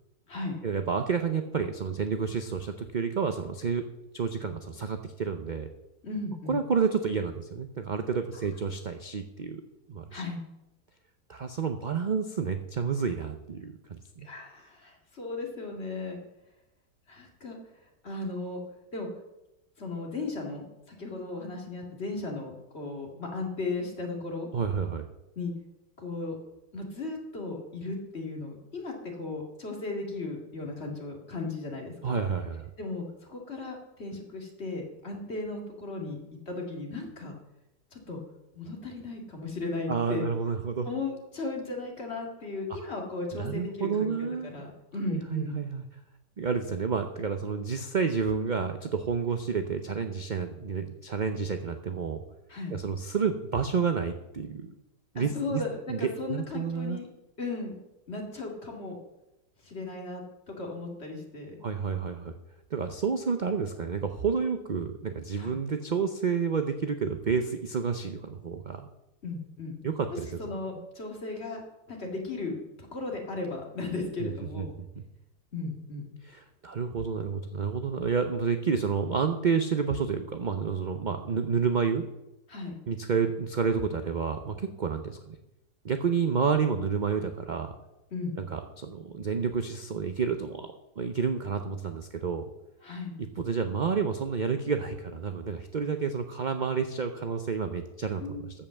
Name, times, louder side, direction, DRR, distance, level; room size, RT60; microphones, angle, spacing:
voice 1, 0.6-3.8 4.1-5.7 6.5-9.6 9.9-10.2 11.3-14.3 24.5-25.0 32.0-32.7 39.9-40.9 43.4-44.5 45.1-45.8 46.4-52.2 52.7-54.7 55.1-55.6 55.9-57.0 61.6-62.3 62.7-68.9 69.8-70.3 74.2-74.3 74.6-74.9 76.3-82.0 82.9-85.4 85.8-87.7 88.4-92.5 93.4-98.5, right 6 dB, 55° right, 7 dB, 0.5 m, -30 dB
voice 2, 6.0-6.6 10.1-10.4 14.2-16.2 17.1-18.6 18.9-19.1 19.8-24.5 25.4-25.5 26.0-26.4 26.7-32.3 32.8-36.2 36.5-37.4 37.9-38.2 38.5-40.3 40.8-45.6 52.5-52.8 55.2-57.1 57.4-57.8 58.1-59.0 59.6-61.6 65.4-65.5 69.2-69.8 70.1-71.6 71.9-74.7 75.5-76.1 82.5-82.8 88.1-88.3 92.8-93.1 98.2-98.5, left 3 dB, 40° left, 1 dB, 2.4 m, -36 dB
14.0 x 5.5 x 7.2 m, 0.92 s
omnidirectional pair, 1.7 m